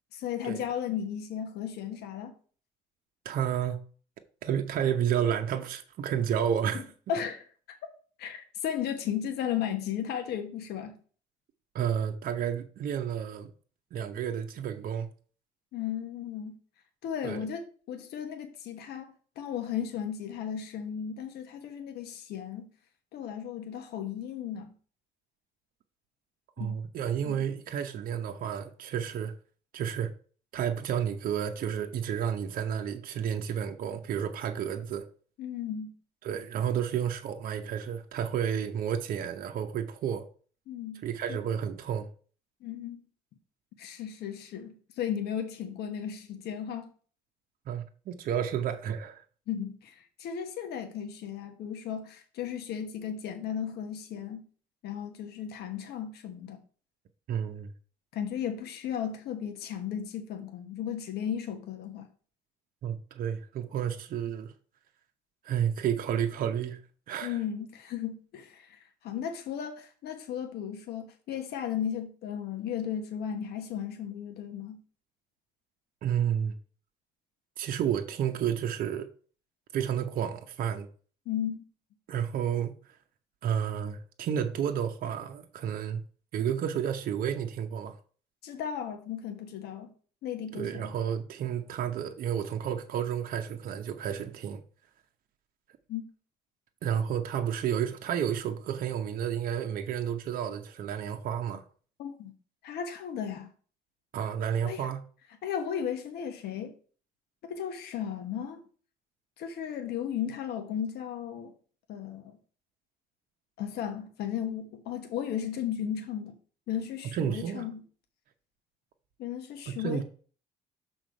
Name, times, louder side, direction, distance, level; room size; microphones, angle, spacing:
voice 1, 0.1-2.3 6.7-6.8 7.1-7.4 8.2-11.0 15.7-16.5 17.0-22.7 23.1-24.7 26.6-26.8 27.2-27.5 35.4-35.9 38.5-38.6 40.7-41.0 41.3-41.4 42.6-43.0 43.8-46.9 49.5-54.4 54.8-56.6 58.1-62.1 67.2-74.8 81.3-81.6 88.4-89.9 90.2-90.9 95.9-96.0 102.0-102.3 102.6-103.5 104.6-104.9 105.4-106.7 107.4-108.6 109.4-111.5 111.9-112.4 113.6-116.3 116.7-117.8 119.2-120.0, left 9 dB, 70° left, 1.2 m, -35 dB
voice 2, 3.2-3.8 4.4-6.9 11.7-13.5 13.9-15.1 17.2-17.4 26.6-29.3 29.7-30.1 30.5-35.1 36.2-40.2 41.0-42.1 47.7-49.2 57.3-57.7 62.8-64.5 65.4-66.8 67.1-67.4 76.0-76.5 77.6-79.1 79.7-80.9 82.1-82.7 83.4-86.0 86.3-88.0 90.5-94.6 96.8-101.6 104.1-105.0 117.1-117.7 119.7-120.0, right 9 dB, 55° right, 0.8 m, -31 dB
6.2 x 4.2 x 5.2 m
cardioid pair, 110°, 17 cm